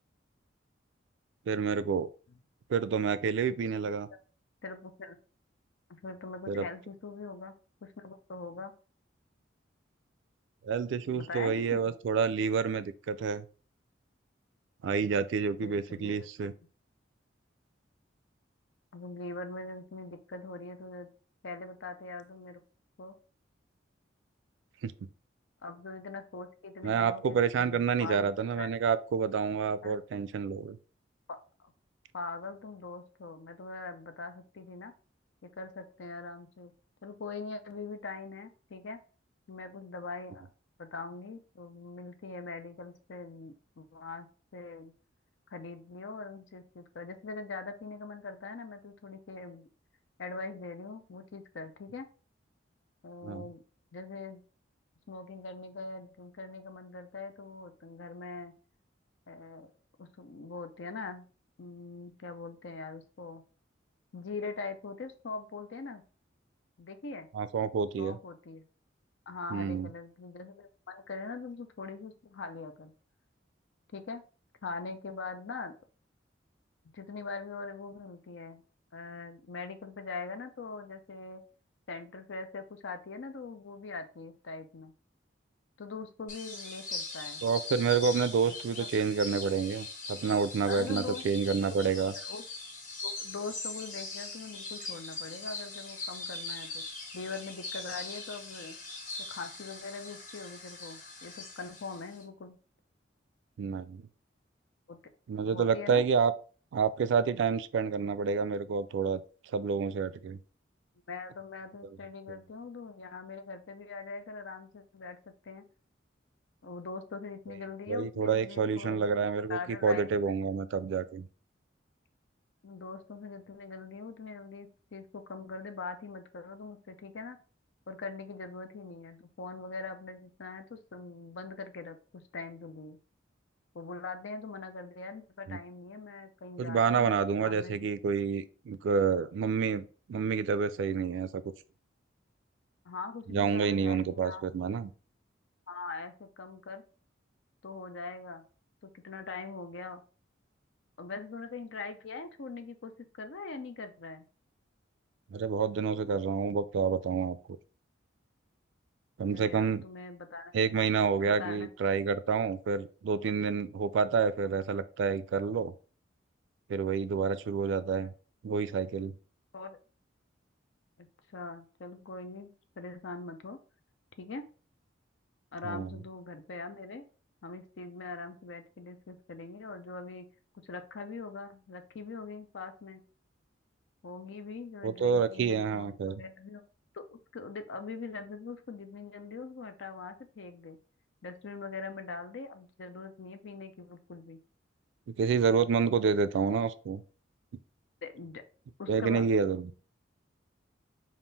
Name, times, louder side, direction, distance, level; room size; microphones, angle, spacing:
voice 1, 1.5-2.1 2.7-4.1 6.5-6.6 10.6-13.4 14.8-16.5 24.8-24.9 26.8-30.8 53.2-53.4 67.3-68.2 69.5-69.9 87.4-92.1 103.6-104.0 105.3-106.3 106.7-109.2 109.5-110.4 117.9-121.3 135.5-135.6 136.6-141.4 143.3-144.9 155.3-157.4 159.2-159.8 160.5-165.7 166.7-168.1 168.4-169.1 175.6-175.9 184.8-186.2 195.2-197.0 198.9-199.7, right 6 dB, 75° right, 0.3 m, -29 dB
voice 2, 4.6-5.2 5.9-7.5 7.8-8.7 11.2-12.0 15.6-16.5 18.9-21.1 21.4-22.6 23.0-23.2 25.6-28.7 29.8-30.0 31.3-31.4 32.1-34.9 35.4-36.7 37.0-39.0 39.5-40.5 40.8-44.3 44.5-44.9 45.5-49.7 50.2-52.1 53.0-53.6 53.9-54.4 55.1-58.5 59.3-59.7 60.0-61.3 61.6-63.4 64.1-66.0 66.8-67.3 68.0-68.7 69.3-72.9 73.9-74.2 74.6-75.8 76.9-78.6 78.9-81.4 81.9-84.9 85.8-87.4 88.8-88.9 90.7-91.3 91.7-91.8 92.1-92.4 93.0-96.8 97.1-98.8 99.3-102.6 104.9-105.0 105.5-106.0 111.1-115.6 116.6-119.1 119.5-120.4 122.6-127.4 127.9-133.0 133.7-137.1 137.4-137.9 142.8-144.4 145.7-146.8 147.6-148.4 148.8-150.0 151.0-152.9 153.2-154.3 159.3-160.5 161.2-161.7 169.5-169.8 171.0-173.6 174.2-174.4 175.5-177.0 177.4-180.3 180.6-183.0 184.0-186.6 186.9-190.8 191.2-194.4 198.0-198.4 198.8-199.2, left 4 dB, 75° left, 0.5 m, -42 dB
sound 1, 86.3-102.2, left 3 dB, 40° left, 0.9 m, -41 dB
3.6 x 2.5 x 4.0 m
head